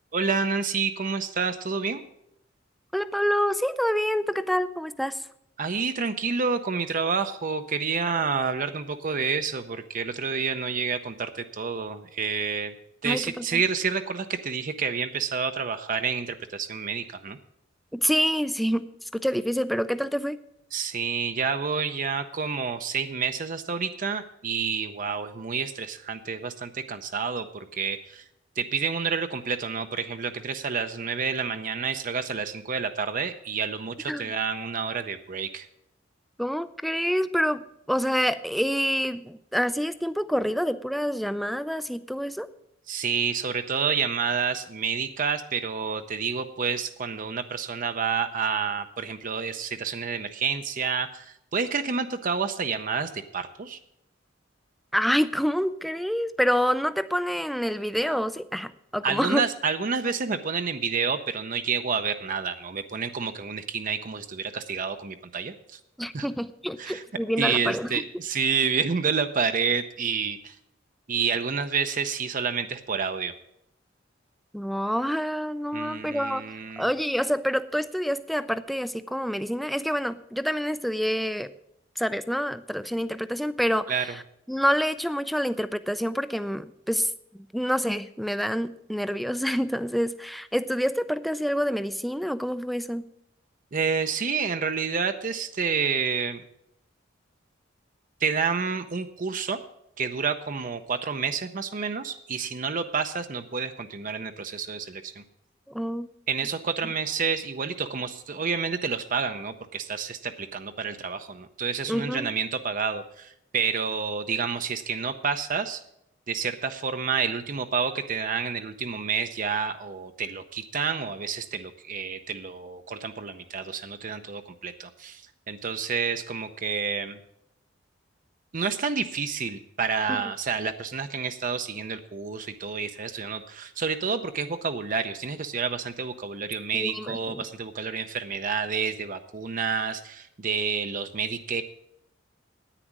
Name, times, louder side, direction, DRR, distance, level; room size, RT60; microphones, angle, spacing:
voice 1, 0.1-2.0 5.6-12.7 13.0-17.4 20.7-28.2 28.6-35.7 42.9-53.8 59.0-65.8 66.1-66.3 66.8-67.0 67.4-70.5 71.1-73.3 75.7-76.9 83.9-84.2 93.7-96.4 98.2-99.6 100.0-105.2 106.3-115.8 116.3-127.2 128.5-141.6, right 5 dB, 45° right, 8 dB, 0.6 m, -29 dB
voice 2, 2.9-5.2 13.0-13.6 17.9-20.4 34.1-34.3 36.4-42.5 54.9-59.4 66.0-68.0 74.5-76.4 76.8-81.5 82.0-83.9 84.5-87.1 87.5-93.1 105.7-106.1 111.9-112.3 130.1-130.2 136.7-137.4, equal, ahead, 13 dB, 0.4 m, -27 dB
10.0 x 9.2 x 7.3 m, 0.77 s
head